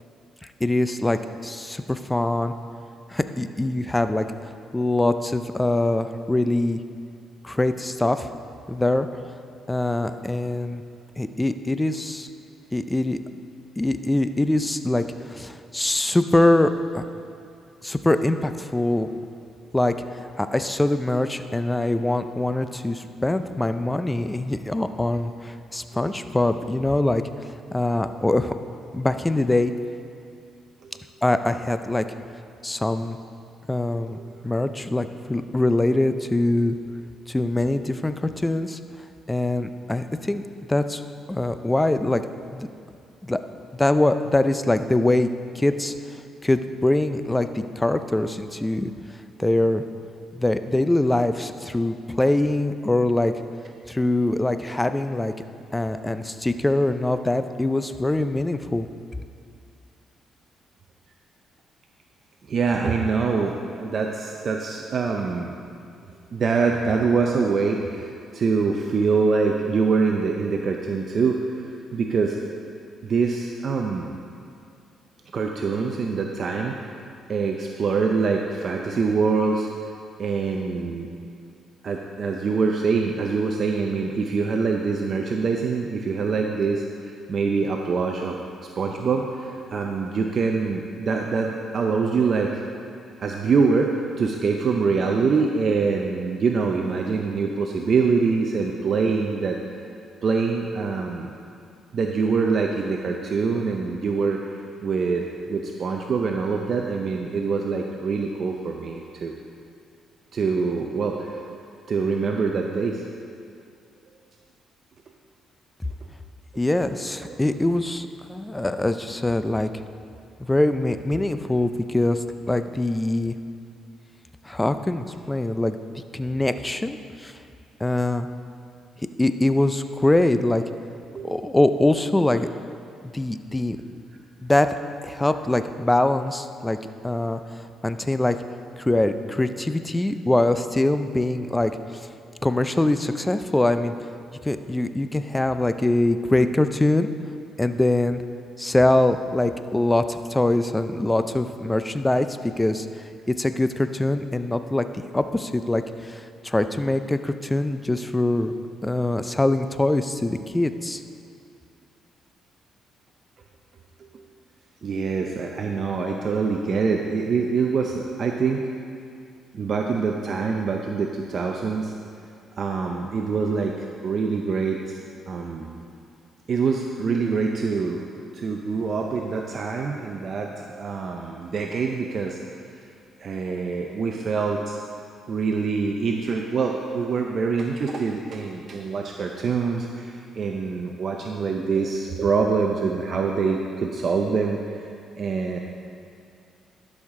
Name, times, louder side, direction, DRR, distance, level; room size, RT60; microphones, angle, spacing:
voice 1, 0.6-2.5 3.1-4.3 4.7-6.8 7.4-8.3 8.7-9.1 9.7-10.8 11.2-12.3 12.7-13.2 13.8-17.0 17.8-19.1 19.7-19.9 20.2-27.2 27.7-28.5 28.9-29.7 31.2-32.0 32.6-33.2 33.7-36.8 37.3-38.8 39.3-40.4 40.7-41.0 41.3-42.2 42.5-42.7 43.2-43.4 43.7-45.3 45.5-45.9 46.4-48.9 49.4-49.8 50.3-53.3 53.9-55.3 55.7-58.9 116.6-119.7 120.4-123.3 124.4-125.8 126.1-127.3 127.8-128.3 129.2-130.6 131.2-132.5 133.1-133.8 134.4-134.7 135.0-136.8 137.0-138.4 138.8-142.0 142.4-143.9 144.5-147.1 147.6-148.2 148.6-154.9 155.1-158.5 158.8-161.0, left 2 dB, 10° left, 10 dB, 0.4 m, -23 dB
voice 2, 62.5-65.5 66.3-72.4 73.0-74.1 75.3-77.0 77.3-79.7 80.2-81.1 81.8-88.4 88.8-92.6 93.2-99.6 100.2-101.3 101.9-109.4 110.3-111.5 111.9-113.0 117.2-117.4 131.1-131.3 164.0-164.2 164.8-168.7 169.5-171.9 172.6-175.8 176.5-178.1 178.3-182.4 182.8-182.9 183.2-184.8 185.3-194.6 195.2-195.6, right 4 dB, 50° right, 2 dB, 0.5 m, -25 dB
11.5 x 6.4 x 3.7 m, 2.4 s
cardioid pair, 90°, 0 cm